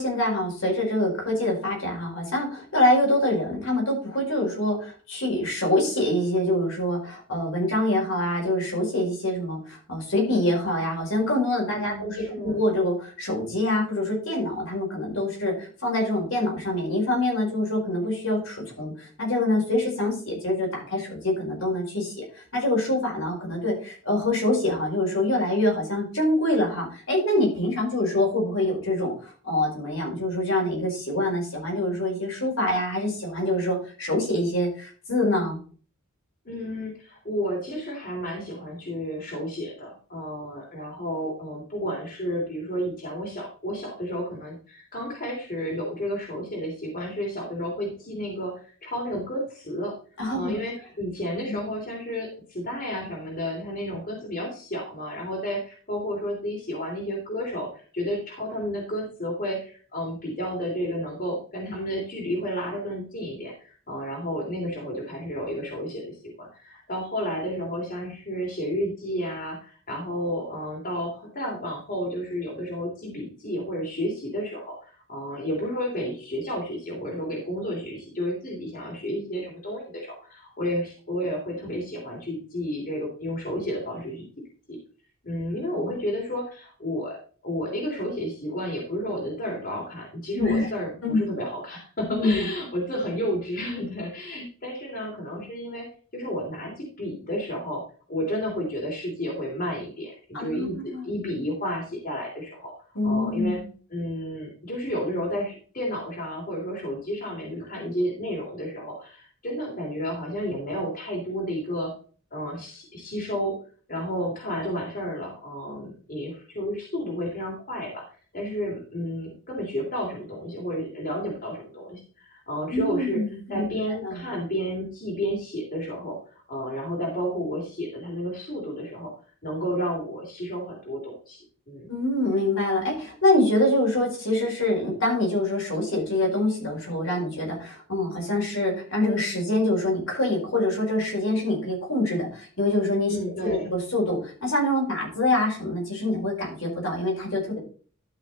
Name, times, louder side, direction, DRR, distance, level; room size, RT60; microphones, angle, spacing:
voice 1, 0.0-29.1 29.4-35.6 50.2-50.5 51.5-51.6 90.3-90.7 91.0-91.2 92.1-92.5 100.3-101.1 102.9-103.7 122.7-123.7 124.0-124.2 131.9-143.2 143.4-147.6, left 1 dB, 80° left, -1 dB, 4.9 m, -25 dB
voice 2, 11.7-12.6 36.4-49.9 50.3-84.2 84.7-84.8 85.2-87.2 87.4-95.8 96.1-97.8 98.1-102.7 103.0-103.6 103.9-111.9 112.3-113.6 113.9-118.0 118.3-123.2 123.5-126.2 126.5-129.1 129.4-131.4 131.7-131.9 143.1-143.7, equal, 45° left, -1 dB, 3.1 m, -31 dB
12.5 x 5.8 x 4.1 m, 0.40 s
head